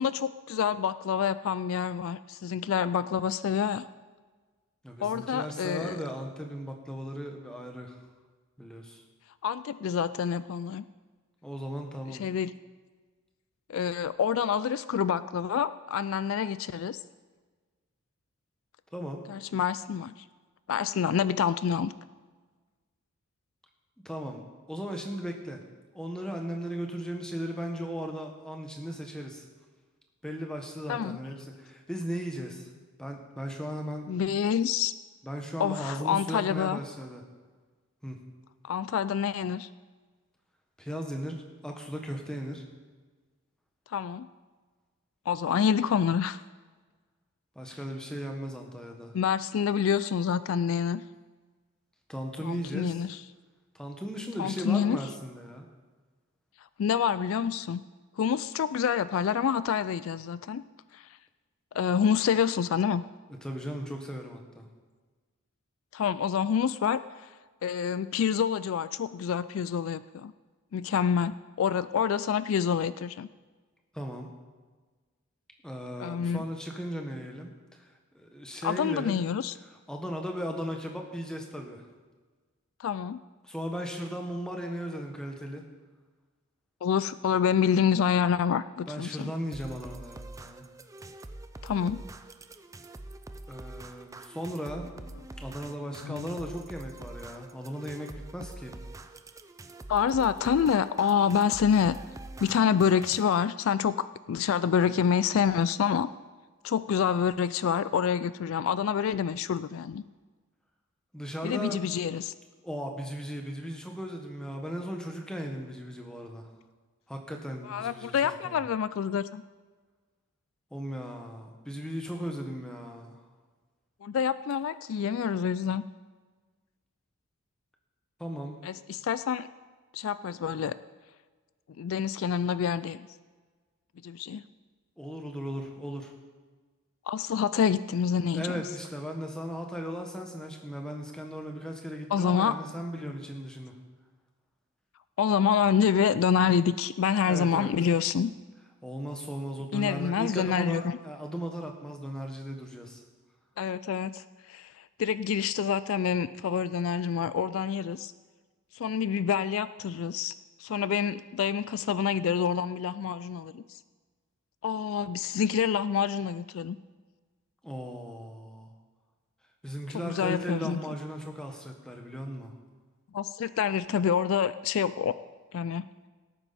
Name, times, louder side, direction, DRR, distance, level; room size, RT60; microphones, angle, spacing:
voice 1, 0.0-3.8 5.0-6.0 9.4-10.8 12.1-12.5 13.7-17.0 19.3-20.1 20.7-21.9 30.9-31.2 34.1-34.9 35.6-36.8 38.6-39.7 43.9-44.3 45.3-46.4 49.1-51.0 52.4-53.2 54.4-55.0 56.8-57.8 58.2-60.6 60.9-61.0 61.7-63.0 65.9-67.0 67.6-70.3 70.7-73.3 76.0-76.4 78.6-79.5 82.8-83.2 86.8-89.3 91.6-92.0 96.0-96.3 99.9-102.0 102.4-106.1 106.6-110.0 111.4-112.3 117.6-119.4 124.0-125.8 128.6-129.5 129.9-130.7 131.8-133.1 134.0-134.4 137.1-138.6 142.1-142.5 145.2-148.3 149.7-151.0 153.6-158.1 158.7-160.3 160.6-163.6 164.6-166.8 169.9-170.8 173.1-175.1 175.5-175.9, left 7 dB, 70° left, 15 dB, 0.3 m, -27 dB
voice 2, 4.8-8.0 8.6-9.0 11.4-12.2 18.9-19.2 24.0-24.4 24.7-25.6 25.9-29.4 30.2-32.7 33.0-34.0 35.2-37.2 38.0-38.2 40.8-42.6 47.5-49.2 52.1-53.0 53.7-55.7 63.4-64.7 73.9-74.3 75.6-77.9 78.1-79.2 79.9-81.8 83.4-85.6 88.9-90.7 93.5-94.9 95.4-98.7 111.1-111.8 112.6-116.5 117.1-118.6 120.7-123.2 128.2-128.6 135.0-136.1 138.3-143.7 147.2-147.7 148.8-153.0 167.6-168.7 169.6-172.5, equal, 5° left, 2 dB, 1.3 m, -37 dB
sound 1, 89.5-103.2, right 2 dB, 15° right, 0.4 m, -45 dB
17.0 x 9.1 x 4.2 m, 1.4 s
head